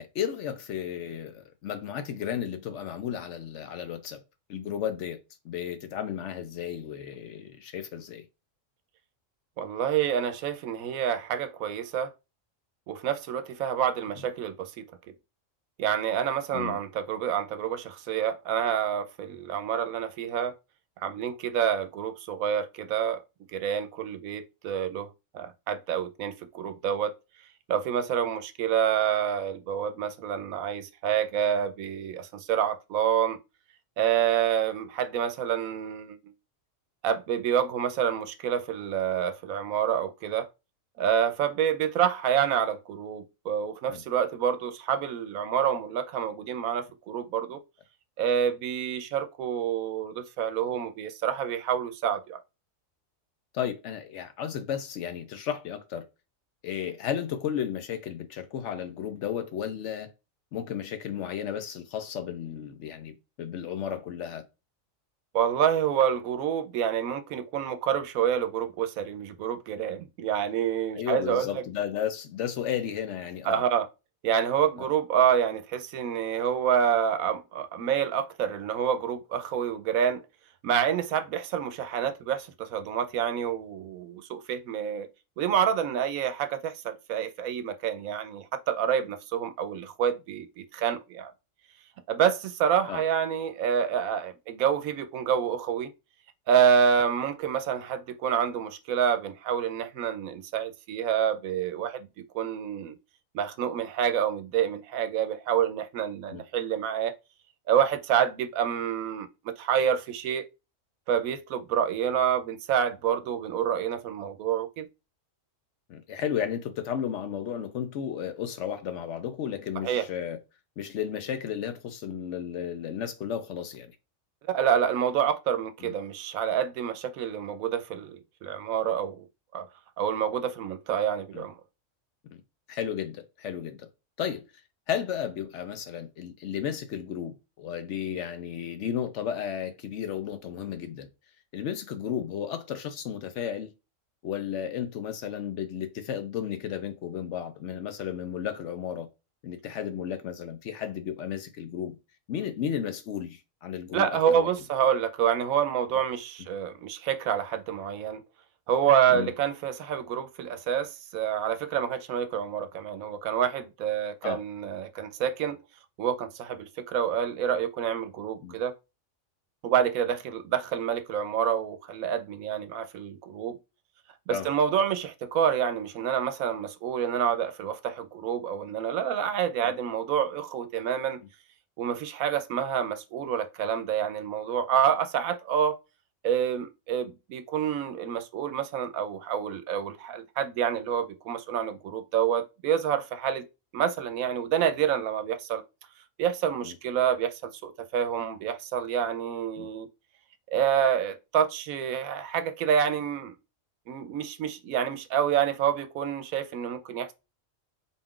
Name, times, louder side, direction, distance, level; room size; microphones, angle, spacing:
voice 1, 0.0-4.2 4.5-5.2 5.4-8.2 16.5-16.8 43.9-44.0 53.5-56.0 56.6-60.1 60.5-64.4 70.9-73.6 92.9-93.0 106.3-106.4 115.9-120.4 120.8-123.9 125.8-125.9 131.3-131.4 132.3-132.4 132.7-133.9 134.2-134.4 134.9-141.1 141.5-143.7 144.2-149.1 149.4-152.0 152.3-154.5 159.1-159.3 164.2-164.4 168.4-168.5 174.3-174.5 179.6-179.7 196.6-196.7 199.6-199.7, left 9 dB, 65° left, 0.8 m, -33 dB
voice 2, 9.6-12.1 12.9-14.8 15.8-20.5 21.0-23.2 23.5-25.1 25.3-27.1 27.7-33.4 34.0-36.2 37.0-40.5 41.0-47.6 48.2-52.4 65.3-71.6 73.4-73.9 74.2-80.2 80.6-85.1 85.4-91.3 92.1-95.9 96.5-102.1 102.3-102.9 103.3-107.1 107.7-110.5 111.1-114.9 119.8-120.0 124.5-129.2 129.5-129.7 130.0-131.6 153.9-158.2 158.7-165.6 166.0-168.7 169.6-173.6 174.3-181.2 181.8-185.7 186.2-193.4 193.7-195.6 196.2-199.9 200.5-203.4 203.9-207.1, right 8 dB, 90° right, 1.0 m, -27 dB
4.0 x 2.3 x 3.6 m
omnidirectional pair, 1.4 m